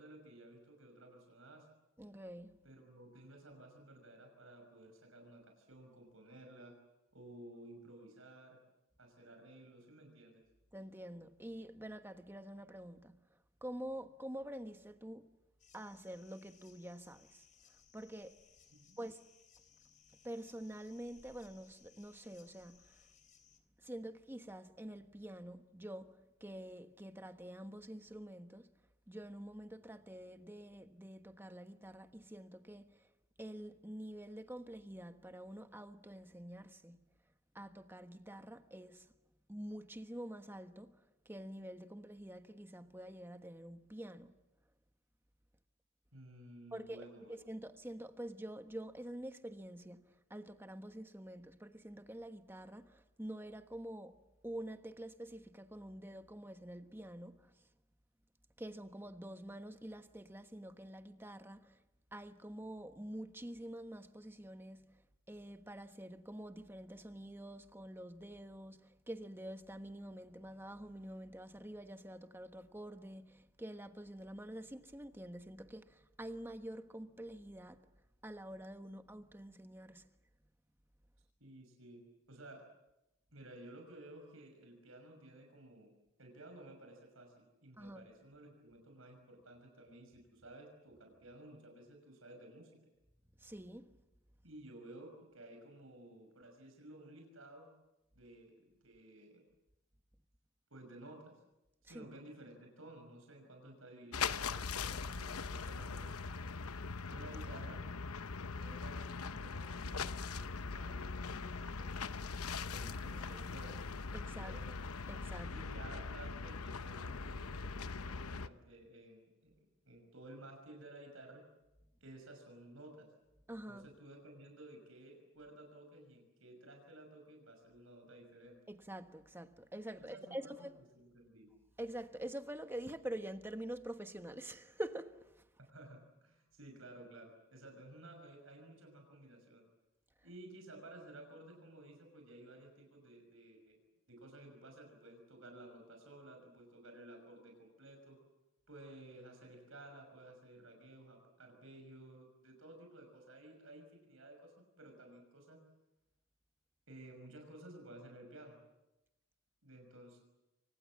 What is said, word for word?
de lo que ya he visto que otra persona hace, Ok. pero no tengo esas bases verdaderas para poder sacar una canción, componerla o improvisar, hacer arreglos, ¿sí me entiendes? Te entiendo. Y ven acá, te quiero hacer una pregunta. ¿Cómo, cómo aprendiste tú a hacer lo que tú ya sabes? Porque, pues, personalmente, bueno, no, no sé, o sea, siento que quizás en el piano, yo que, que traté ambos instrumentos, yo en un momento traté de, de, de tocar la guitarra y siento que el nivel de complejidad para uno autoenseñarse a tocar guitarra es muchísimo más alto que el nivel de complejidad que quizá pueda llegar a tener un piano. Mm, Porque, bueno, porque siento, siento, pues yo, yo, esa es mi experiencia al tocar ambos instrumentos, porque siento que en la guitarra no era como una tecla específica con un dedo como es en el piano, que son como dos manos y las teclas, sino que en la guitarra hay como muchísimas más posiciones eh, para hacer como diferentes sonidos con los dedos, que si el dedo está mínimamente más abajo, mínimamente más arriba, ya se va a tocar otro acorde, que la posición de la mano, o sea, sí, sí me entiendes, siento que hay mayor complejidad a la hora de uno autoenseñarse. sí, sí. O sea, mira, yo lo que veo es que el piano tiene como... El piano no me parece fácil y me Ajá, parece uno de los instrumentos más importantes también. Y si tú sabes tocar piano, muchas veces tú sabes de música. sí, Y yo veo que hay como, por así decirlo, un listado de, de, pues de notas, sino que sí, en diferentes tonos, no sé en cuánto está dividido. En la guitarra, exacto, y exacto. está en, en todo el mástil de la guitarra, esas son notas. Ajá, Entonces tú dependiendo de qué cuerda toques y en qué traste la toques, va a ser una nota diferente. exacto, exacto, exacto. Esas Eso, son eso fue, cosas que sí entendí. exacto, eso fue lo que dije, pero ya en términos profesionales. Sí, claro, claro. Exacto, es una, eh, hay muchas más combinaciones. Y quizá para hacer acordes, como dices, pues ya hay varios tipos de, de, de cosas que tú puedes hacer. Tú puedes tocar la nota sola, tú puedes tocar el acorde completo, puedes hacer escalas, puedes hacer raqueos, a- arpegios, de todo tipo de cosas. Hay, hay infinidad de cosas, pero también cosas, eh, muchas cosas se pueden hacer en el piano. De entonces,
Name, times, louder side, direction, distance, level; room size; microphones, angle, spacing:
voice 1, 0.0-1.7 2.6-6.7 7.1-8.6 9.0-10.4 18.7-19.0 46.1-47.4 81.4-82.7 83.3-85.9 86.2-92.7 94.4-97.7 98.1-99.4 100.7-101.3 101.8-106.1 107.0-107.9 108.5-111.9 112.7-113.8 114.3-114.7 115.5-121.4 122.0-123.1 123.7-128.6 130.0-130.7 130.9-131.5 135.7-139.7 140.2-143.8 144.1-148.2 148.7-155.6 156.9-158.6 159.6-160.2, right 1 dB, 65° right, 6.0 m, -55 dB
voice 2, 2.0-2.6 10.7-13.2 13.6-15.3 15.7-18.4 19.0-19.2 20.1-23.1 23.8-28.7 29.1-33.1 33.4-37.0 37.5-39.1 39.5-44.3 46.7-54.2 54.4-57.7 58.6-61.8 62.1-64.9 65.3-77.8 78.2-80.1 87.8-88.1 93.4-93.9 101.8-102.1 114.1-114.6 115.1-115.5 123.5-123.9 128.7-130.8 131.8-135.5, right 1 dB, 10° right, 1.3 m, -47 dB
sound 1, 15.6-23.6, left 7 dB, 35° left, 3.3 m, -66 dB
sound 2, 104.1-118.5, left 4 dB, 85° left, 0.9 m, -41 dB
28.5 x 25.5 x 7.6 m
head